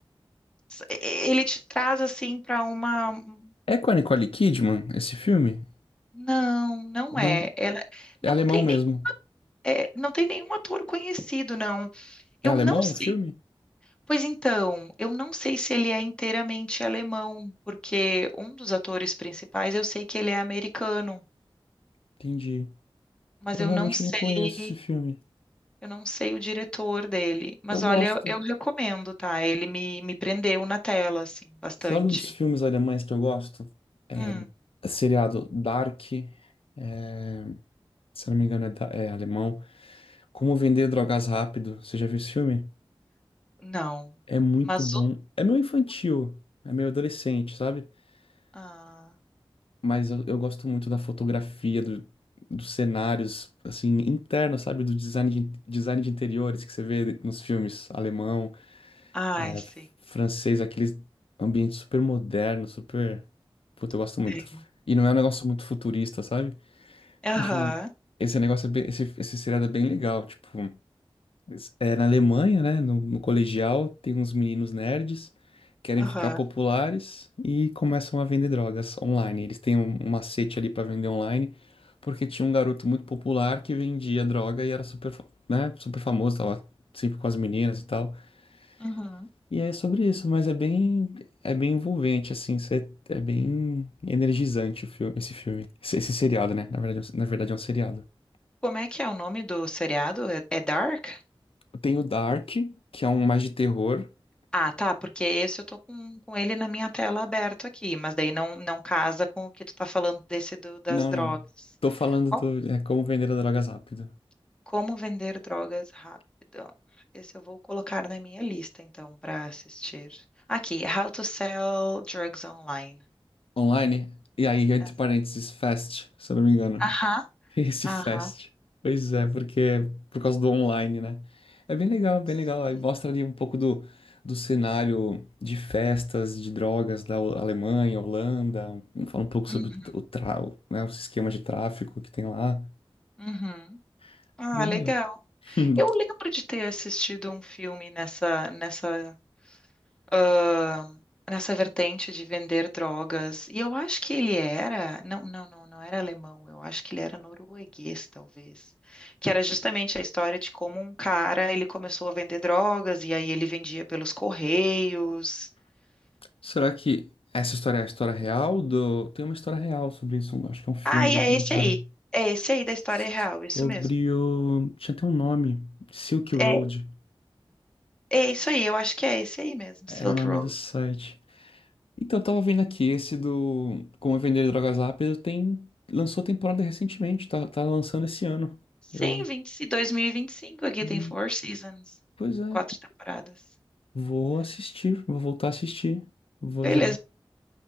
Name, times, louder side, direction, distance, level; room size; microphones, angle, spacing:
voice 1, 0.7-3.5 6.1-8.8 9.6-13.1 14.1-21.2 23.4-24.7 25.8-32.2 34.1-34.5 43.6-44.1 44.6-45.0 48.5-49.2 59.1-59.9 64.3-64.6 67.2-67.9 76.0-76.4 88.8-89.3 98.6-101.2 104.5-111.4 112.3-112.4 114.7-116.2 116.5-116.7 117.1-120.2 120.5-123.0 126.8-127.2 127.9-128.3 139.5-139.8 143.2-143.8 144.4-145.2 145.5-146.0 146.3-149.1 150.1-151.0 151.3-165.5 170.9-171.8 172.1-173.9 176.4-176.6 178.1-180.5 188.9-191.8 192.5-192.8 193.1-193.4 196.6-197.0, left 1 dB, 10° left, 1.7 m, -29 dB
voice 2, 3.7-5.6 7.1-7.4 8.2-9.0 12.4-13.3 22.2-22.7 23.6-25.2 27.7-28.3 31.9-33.7 34.1-34.4 34.8-36.3 36.8-37.6 38.2-42.7 44.3-46.4 46.6-47.9 49.8-52.1 52.5-59.0 59.4-59.6 60.1-61.0 61.4-63.2 63.8-64.6 64.9-67.1 67.4-67.7 68.2-70.8 71.5-75.3 75.8-81.5 82.0-85.2 85.5-86.6 86.9-88.2 89.5-98.0 101.8-104.1 110.9-111.3 111.8-114.1 123.6-126.8 127.6-128.5 128.8-142.7 144.0-144.2 144.5-144.9 145.5-145.8 166.4-167.1 167.3-171.8 173.6-176.8 179.9-181.6 182.0-188.6 188.9-189.2 190.8-191.2 192.2-192.6 193.9-196.1 196.4-197.0, left 3 dB, 75° left, 0.7 m, -27 dB
10.0 x 3.6 x 2.9 m
wide cardioid pair, 50°, 9 cm